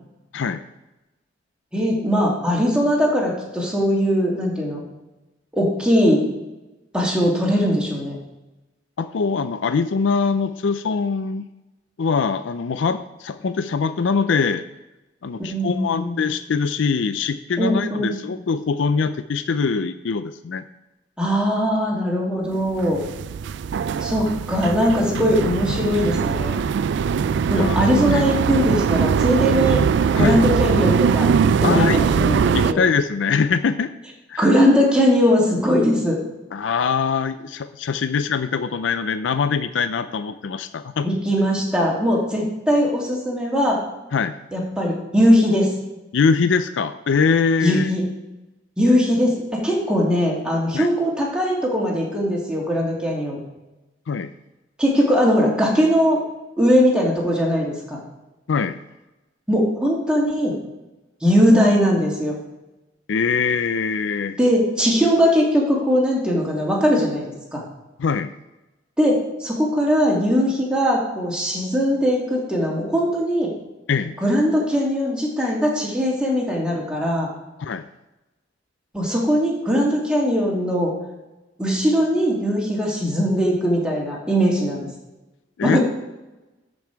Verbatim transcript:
はい。え、まあ、アリゾナだからきっとそういう、なんていうの、大きい場所を取れるんでしょうね。あと、あの、アリゾナのツーソンは、あの、もうは、さ本当に砂漠なので、あの、う気候も安定ん。してるし、湿気がないのですごく保存には適してるようですね。ああ、なるほど。そっか、なんかすごい面白いですね。でも、アリゾナ行くんでしたら、ついでにグはい。ランドキャニオンとか行ってもいいはい。かもしれないですね。行きたいですね。グランドキャニオンはすごいです。ああ、写写真でしか見たことないので、生で見たいなと思ってました。行きました。もう絶対おすすめは、はい。やっぱり夕日です。夕日ですか。ええ。夕日。夕日です。あ結構ね、あの、はい。標高高いとこまで行くんですよ、グランドキャニオン。はい。結局、あの、ほら、崖の上みたいなとこじゃないですか。はい。もう本当に雄大なんですよ。ええ。で、地表が結局こう、なんていうのかな、わかるじゃないですか。はい。で、そこから夕日がこう沈んでいくっていうのはもう本当にええ。グランドキャニオン自体が地平線みたいになるから、はい。もうそこにグランドキャニオンの後ろに夕日が沈んでいくみたいなイメージなんです。わかえ、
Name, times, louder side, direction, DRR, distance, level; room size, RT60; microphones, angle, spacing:
voice 1, 1.7-4.8 5.5-6.2 6.9-8.2 15.4-16.2 17.6-18.1 21.2-23.0 24.0-26.6 27.5-29.8 30.2-32.8 34.4-36.1 41.0-43.8 44.5-45.7 47.6-48.0 48.8-53.4 54.8-56.2 56.6-58.0 59.5-60.6 61.2-62.4 64.4-67.2 67.5-67.6 69.0-73.5 74.2-77.3 78.9-80.9 81.6-84.9 85.6-85.8, equal, 5° right, -3 dB, 2.3 m, -20 dB
voice 2, 9.0-11.5 12.0-14.6 15.2-20.6 27.5-27.8 28.1-28.2 30.2-30.4 31.6-32.0 32.5-33.9 34.3-34.5 36.5-41.1 44.1-44.3 46.1-47.9 50.7-50.9 54.1-54.3 58.5-58.8 63.1-64.4 68.0-68.3 73.9-74.2 77.6-77.8 85.6-85.8, left 5 dB, 75° left, 11 dB, 0.4 m, -23 dB
sound 1, 22.7-32.7, right 6 dB, 65° right, 0.3 m, -21 dB
13.0 x 5.3 x 4.6 m, 1.0 s
head